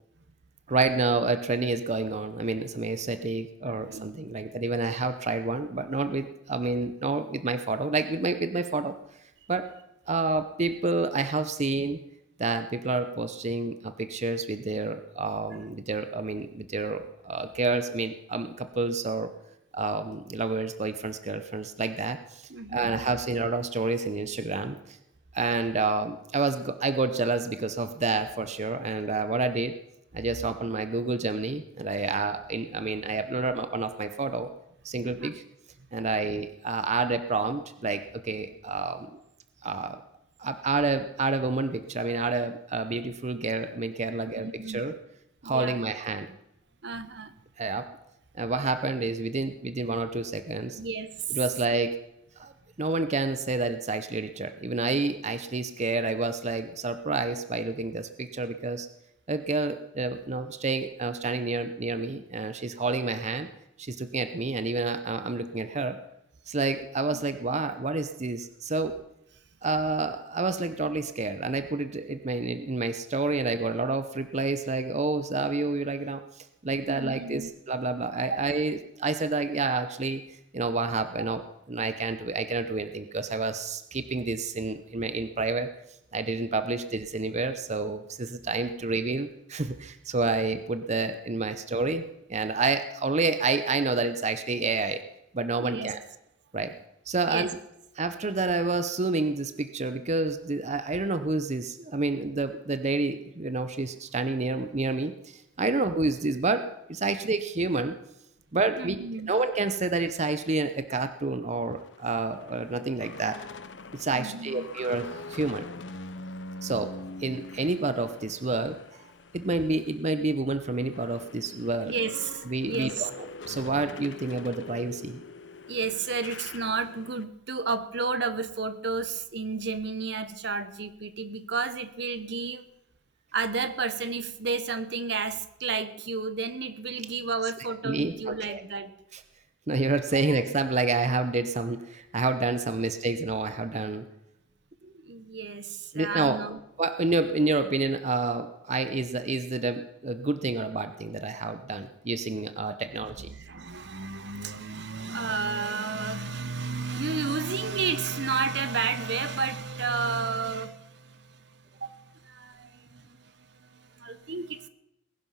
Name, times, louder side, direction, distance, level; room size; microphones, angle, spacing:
voice 1, 0.7-9.0 9.5-9.7 10.1-12.0 12.4-19.3 19.7-25.0 25.3-29.7 30.1-34.5 34.8-35.4 35.9-39.2 39.6-40.0 40.4-44.9 45.4-46.3 47.6-47.9 48.3-50.8 51.3-52.0 52.4-52.5 52.8-58.9 59.3-63.5 63.8-66.0 66.5-69.0 69.6-80.2 80.5-81.4 81.7-85.7 86.1-92.0 92.3-95.0 95.3-96.0 96.5-96.7 97.1-97.5 98.0-107.9 108.5-109.0 109.3-113.4 113.9-115.7 116.6-119.0 119.3-121.9 122.5-123.1 123.5-125.2 137.8-138.1 138.5-138.6 139.7-144.0 144.8-144.9 145.9-146.4 146.8-153.3, right 3 dB, 40° right, 0.8 m, -29 dB
voice 2, 3.6-4.1 22.5-23.1 35.2-35.4 44.2-44.9 45.4-45.9 46.8-47.3 50.8-51.4 67.1-67.2 76.9-77.5 95.6-95.9 97.3-97.5 108.8-109.3 114.1-114.7 121.8-123.1 125.7-132.7 133.3-138.9 140.1-140.4 144.8-146.6 152.9-164.7, right 4 dB, 65° right, 1.1 m, -32 dB
sound 1, 111.6-120.0 120.4-127.2, left 3 dB, 75° left, 0.8 m, -43 dB
20.5 x 11.0 x 5.7 m
head